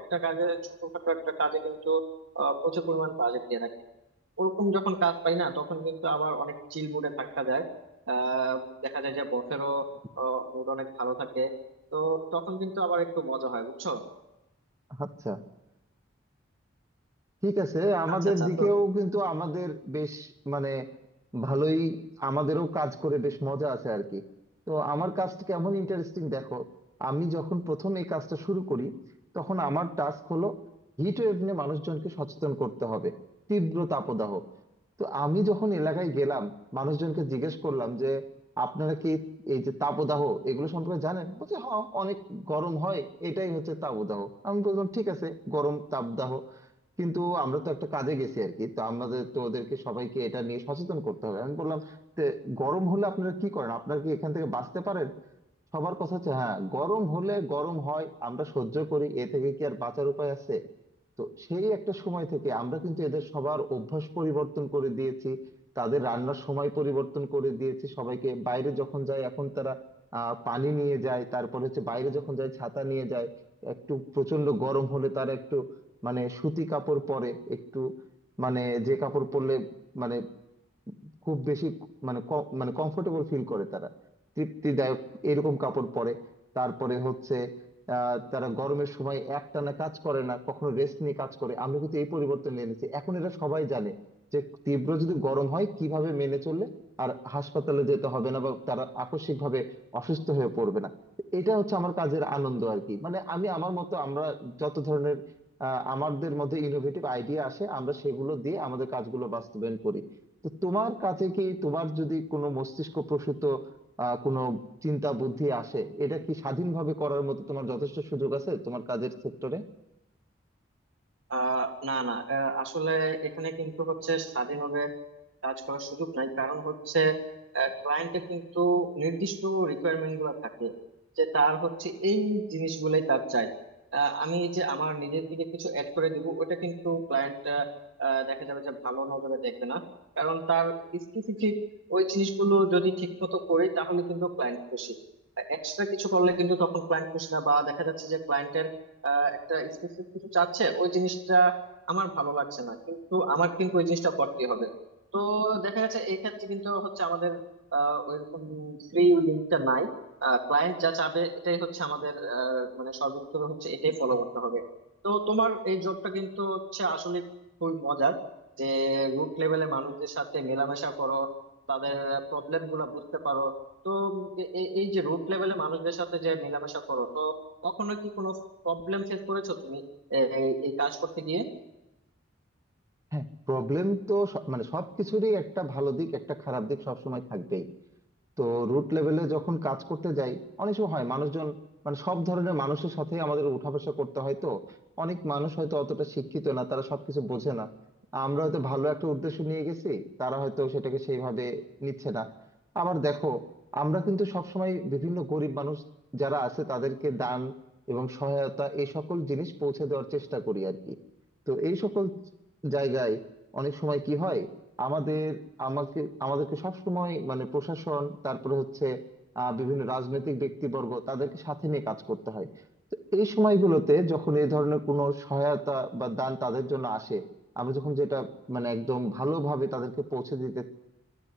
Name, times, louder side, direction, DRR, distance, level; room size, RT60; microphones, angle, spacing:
voice 1, 0.0-2.0 2.4-3.7 4.4-7.6 8.1-9.9 10.2-11.5 11.9-14.0 18.1-18.7 121.3-124.9 125.4-127.2 127.5-130.7 131.2-133.5 133.9-137.7 138.0-139.8 140.2-140.8 141.1-141.5 141.9-145.0 145.4-148.7 149.0-149.7 150.3-151.5 151.9-154.7 155.1-157.4 157.7-159.9 160.2-164.6 165.0-167.2 167.6-168.1 168.6-171.3 171.7-173.5 173.8-177.3 177.6-178.3 178.6-179.8 180.1-181.5, right 3 dB, 80° right, 5 dB, 2.0 m, -28 dB
voice 2, 15.0-15.4 17.4-20.9 21.3-24.2 24.7-26.7 27.0-28.9 29.3-30.6 31.0-33.1 33.5-34.4 35.0-38.2 38.6-46.4 47.0-55.1 55.7-60.6 61.2-65.4 65.7-69.8 70.1-73.3 73.6-75.7 76.0-77.9 78.4-79.7 79.9-80.3 80.9-81.7 82.0-83.9 84.4-86.2 86.5-87.5 87.9-94.0 94.3-96.7 97.0-100.9 101.3-105.2 105.6-110.0 110.4-113.6 114.0-119.6 183.1-187.7 188.4-191.6 191.8-194.6 195.0-197.7 198.1-202.3 202.7-203.5 203.7-205.8 206.1-207.5 207.9-210.9 211.5-212.1 212.6-213.2 213.5-214.5 214.8-219.0 219.3-222.5 223.1-227.2 227.6-230.7, right 1 dB, 15° right, 8 dB, 1.3 m, -30 dB
23.5 x 13.5 x 9.9 m, 0.91 s
head